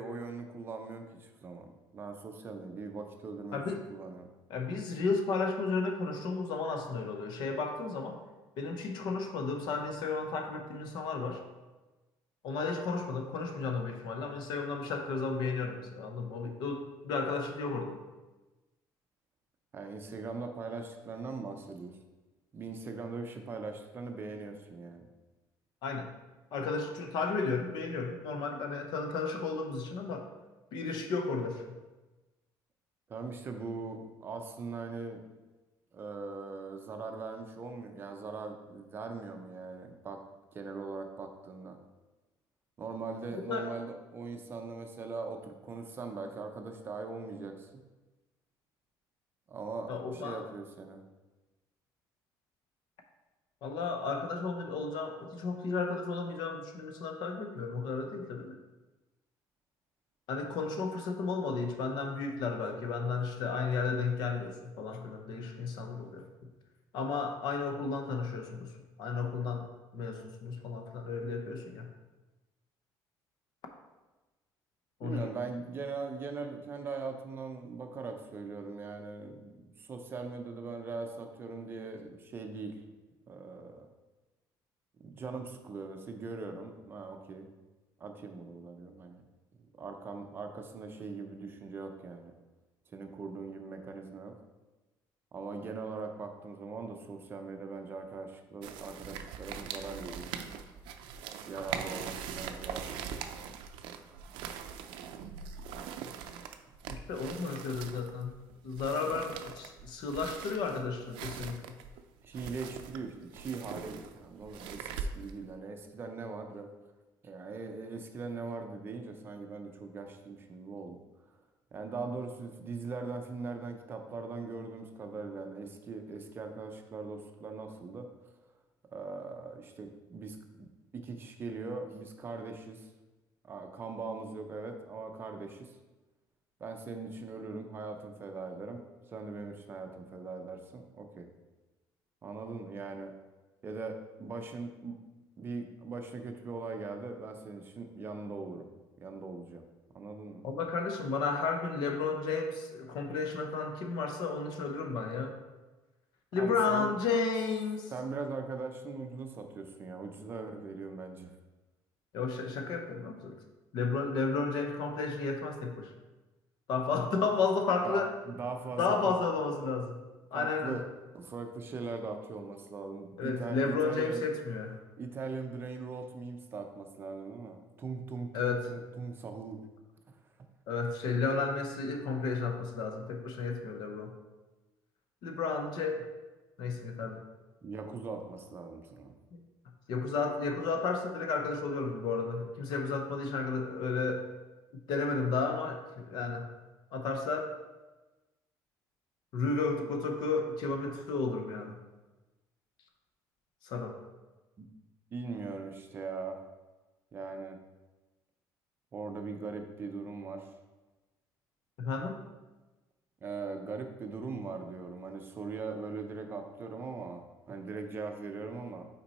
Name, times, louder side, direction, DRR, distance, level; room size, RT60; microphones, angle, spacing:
voice 1, 0.0-3.6 3.9-4.3 19.7-22.0 22.5-25.0 33.1-35.2 35.9-40.2 40.5-41.8 42.8-47.8 49.5-51.0 75.0-82.8 83.3-83.9 85.0-87.5 88.0-89.2 89.7-92.3 92.9-94.3 95.3-100.3 101.5-103.0 112.2-116.7 117.2-121.0 121.7-128.1 128.9-130.7 130.9-132.9 133.5-135.8 136.6-138.8 139.1-141.3 142.2-143.1 143.6-144.9 145.4-148.7 149.0-149.6 149.9-150.4 156.3-156.9 157.9-161.3 167.8-169.2 170.3-170.9 171.1-174.2 175.0-179.6 180.1-180.5 187.6-189.1 204.6-204.7 205.1-206.4 207.1-207.6 208.9-210.5 213.2-218.8, right 4 dB, 25° right, 5 dB, 0.5 m, -41 dB
voice 2, 3.5-3.8 4.5-8.2 8.6-11.4 12.4-18.0 25.8-26.1 26.5-30.3 30.7-31.7 43.5-43.6 49.9-50.4 53.6-58.5 60.3-66.2 66.9-68.7 69.0-71.9 75.0-75.3 106.9-108.3 108.6-111.6 150.4-155.4 156.3-157.9 162.1-163.4 163.7-165.9 166.7-168.1 168.8-170.0 170.3-170.8 173.2-174.8 178.3-178.7 180.7-184.1 185.2-186.1 186.6-187.2 189.3-189.4 189.9-194.2 194.9-196.5 196.9-197.5 199.3-201.8 203.6-203.9 211.8-212.2, left 4 dB, 60° left, 4 dB, 0.8 m, -33 dB
sound 1, 98.6-115.5, right 7 dB, 85° right, 0.5 m, -42 dB
5.9 x 4.4 x 4.1 m, 1.2 s
cardioid pair, 170°, 8 cm